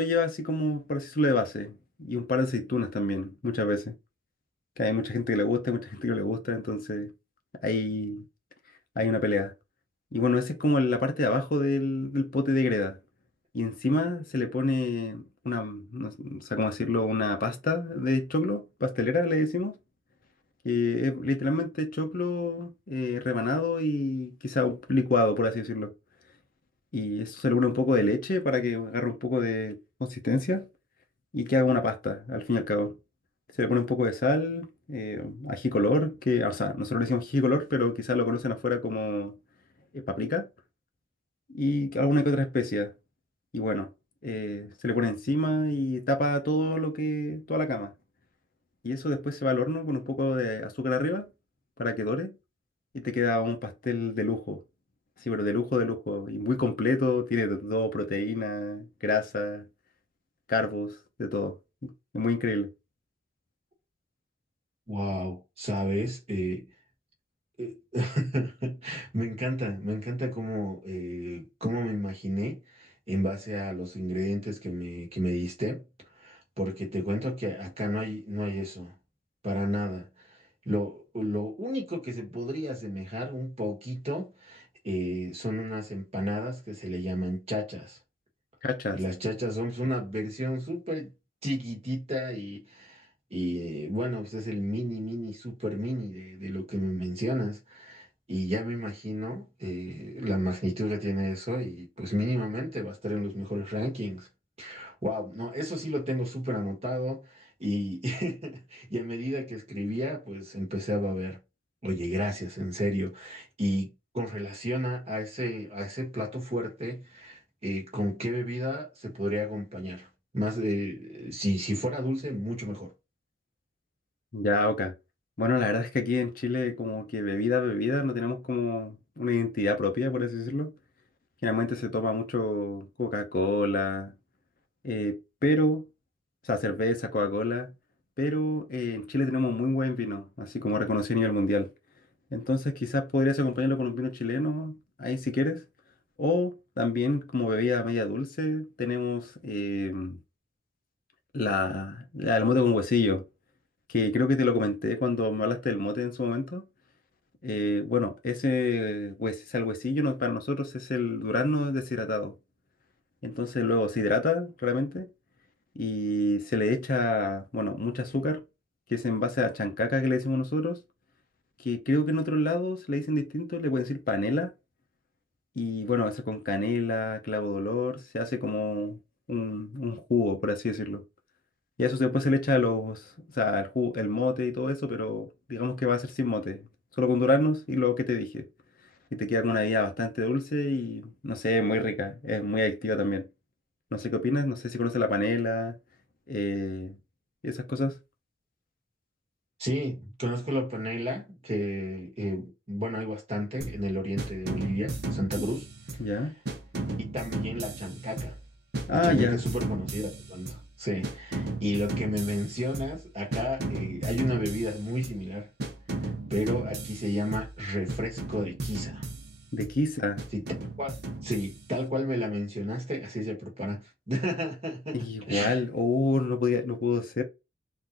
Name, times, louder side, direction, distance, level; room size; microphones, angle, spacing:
voice 1, 0.0-3.9 4.8-7.1 7.6-8.2 9.0-9.5 10.1-13.0 13.5-19.8 20.6-25.9 26.9-30.7 31.3-32.9 33.6-39.3 39.9-40.4 41.5-42.9 43.5-43.9 44.2-47.9 48.8-51.3 51.8-52.4 52.9-54.6 55.3-59.6 60.5-61.6 61.8-62.7 88.6-89.0 124.3-124.9 125.4-130.7 131.4-134.1 134.8-135.8 136.4-137.7 138.2-141.7 142.3-145.6 146.2-150.2 151.3-153.2 153.9-156.6 157.4-162.3 163.2-165.1 165.8-168.4 168.9-170.8 171.6-174.5 175.6-179.0 179.3-181.0 181.8-183.1 183.3-186.7 187.0-188.5 189.1-193.2 193.9-195.7 196.3-197.0 197.4-198.0 206.0-206.3 208.9-209.4 219.5-220.2 224.9-227.2, left 2 dB, 50° left, 0.6 m, -27 dB
voice 2, 64.9-66.7 67.6-75.8 76.2-78.9 79.4-80.4 80.6-88.0 88.9-91.1 91.4-93.0 93.3-104.3 104.6-111.4 111.8-113.9 114.1-120.1 120.3-122.9 199.6-205.7 205.9-206.0 207.0-208.3 208.9-215.5 216.3-219.1 220.3-220.9 221.2-225.6, equal, 35° right, 1.3 m, -32 dB
sound 1, 203.6-203.9 204.2-206.1 206.5-208.5 208.7-210.7 211.0-213.0 213.3-215.3 215.6-217.6 217.9-219.8 220.2-221.8, right 2 dB, 60° right, 0.9 m, -35 dB
3.8 x 2.6 x 2.9 m
head